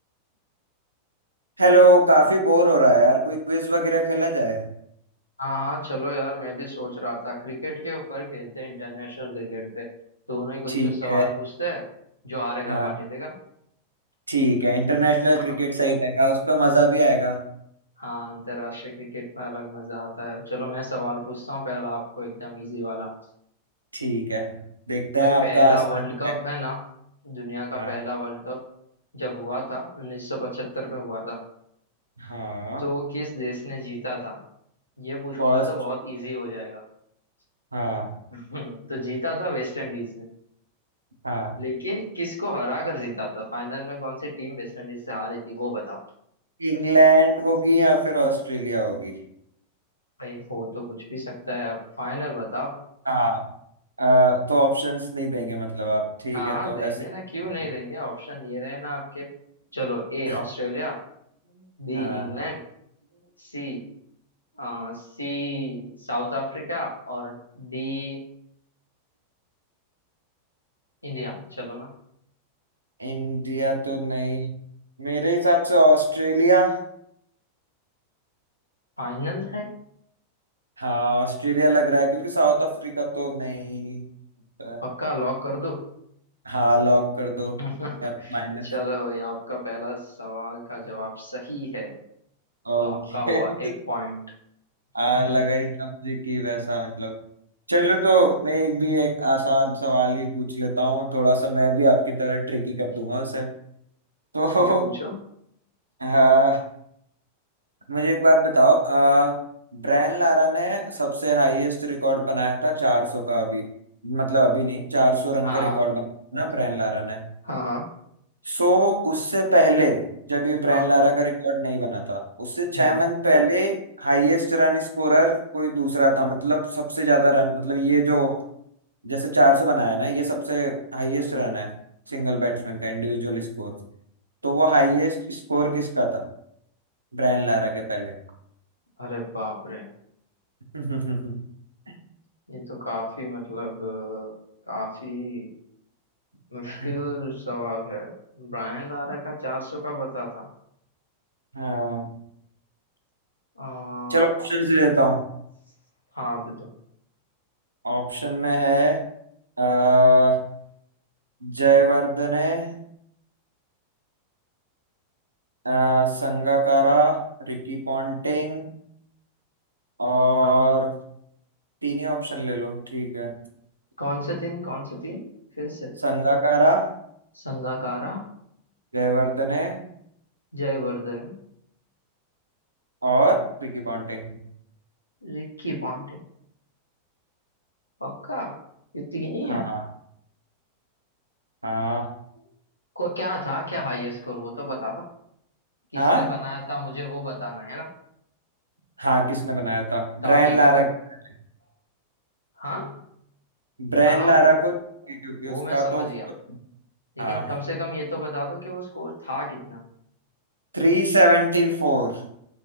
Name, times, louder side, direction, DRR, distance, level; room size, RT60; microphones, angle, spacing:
voice 1, 1.6-4.7 10.7-11.3 12.7-12.9 14.3-17.4 23.9-24.5 24.9-26.3 27.8-28.0 32.2-32.8 35.4-35.7 37.7-38.1 41.2-41.6 46.6-49.1 53.1-53.4 54.0-56.9 62.0-62.3 73.0-74.5 75.0-76.8 80.8-84.0 84.6-84.8 86.5-87.6 88.0-88.7 92.7-93.4 94.9-97.1 97.7-103.5 104.3-104.9 106.0-106.6 107.9-109.4 109.7-113.7 114.0-116.0 116.3-117.2 118.5-120.0 120.3-128.4 129.0-131.7 132.1-133.7 134.4-136.2 137.1-138.1 140.7-141.4 146.7-146.9 151.5-152.1 154.1-155.2 157.8-159.0 159.6-160.4 161.4-162.7 165.6-168.7 170.0-170.9 171.8-173.3 176.0-177.0 178.9-179.8 183.0-184.2 189.5-189.8 191.6-192.1 196.0-196.3 199.0-200.9 203.8-204.7 205.1-206.1 207.2-207.5 210.7-212.2, right 1 dB, 80° right, 4 dB, 0.4 m, -21 dB
voice 2, 5.4-9.9 10.3-11.9 12.2-13.4 15.3-15.4 18.0-23.1 25.2-26.8 27.2-28.6 29.1-31.4 32.8-34.4 35.0-36.8 38.3-40.3 41.6-46.0 50.2-52.8 56.3-59.3 59.7-61.0 61.5-62.6 63.4-63.8 64.5-68.3 71.0-71.9 79.0-79.7 84.8-85.9 87.6-91.9 92.8-94.2 95.1-95.4 104.5-105.2 115.4-115.8 117.4-117.9 120.7-120.8 122.7-122.9 131.2-131.5 139.0-139.9 142.5-144.3 144.7-145.5 146.5-150.5 153.6-154.2 156.1-156.7 170.4-170.6 174.0-175.2 175.6-176.0 177.3-178.2 180.5-181.4 185.2-186.2 188.0-188.6 188.9-189.7 192.9-195.0 195.9-197.9 200.2-200.8 202.6-202.9 204.1-204.5 205.4-206.3 207.2-209.8, equal, 85° left, -1 dB, 0.7 m, -31 dB
3.2 x 2.3 x 2.8 m, 0.72 s
figure-of-eight pair, 90°, 0 cm